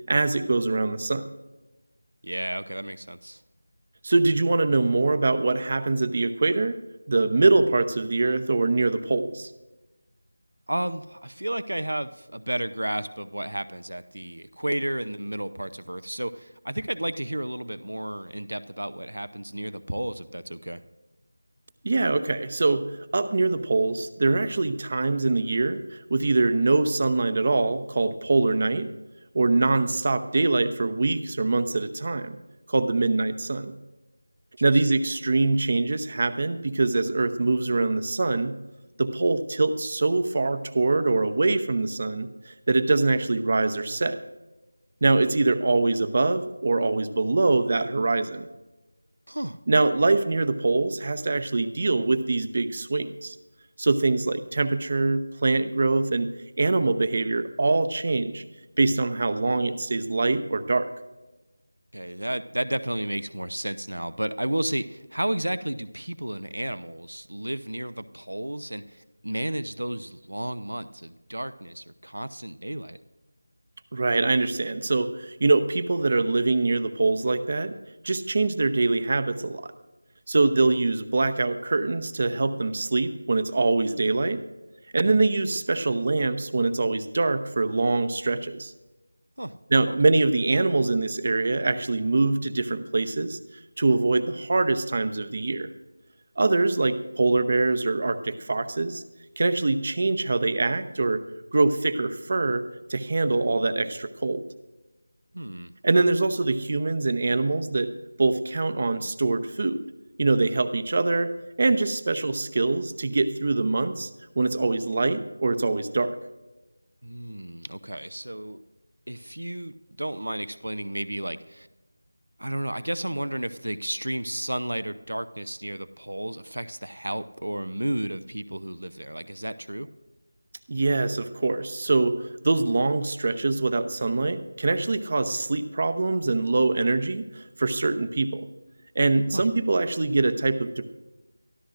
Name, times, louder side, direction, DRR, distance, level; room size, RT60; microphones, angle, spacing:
voice 1, 0.1-1.2 4.0-6.8 7.1-9.5 21.8-22.8 23.1-28.9 29.3-32.4 32.7-33.7 34.6-38.5 39.0-44.2 45.0-48.5 49.7-53.4 53.8-58.4 58.8-60.9 73.9-77.7 78.0-79.7 80.3-84.4 84.9-88.7 89.7-93.4 93.8-95.7 96.4-99.0 99.4-101.2 101.5-102.6 102.9-104.4 105.8-107.9 108.2-109.8 110.2-111.3 111.6-114.1 114.4-116.1 130.7-138.5 138.9-140.9, right 3 dB, 40° right, 12 dB, 0.8 m, -24 dB
voice 2, 2.2-3.4 10.7-20.8 49.3-49.6 61.9-73.0 80.7-80.8 89.4-89.5 89.8-90.0 105.3-105.7 117.0-118.6 119.1-121.7 122.4-129.9 139.3-139.5, right 1 dB, 90° right, 13 dB, 0.7 m, -32 dB
24.0 x 13.0 x 2.6 m, 1.1 s
figure-of-eight pair, 170°, 0 cm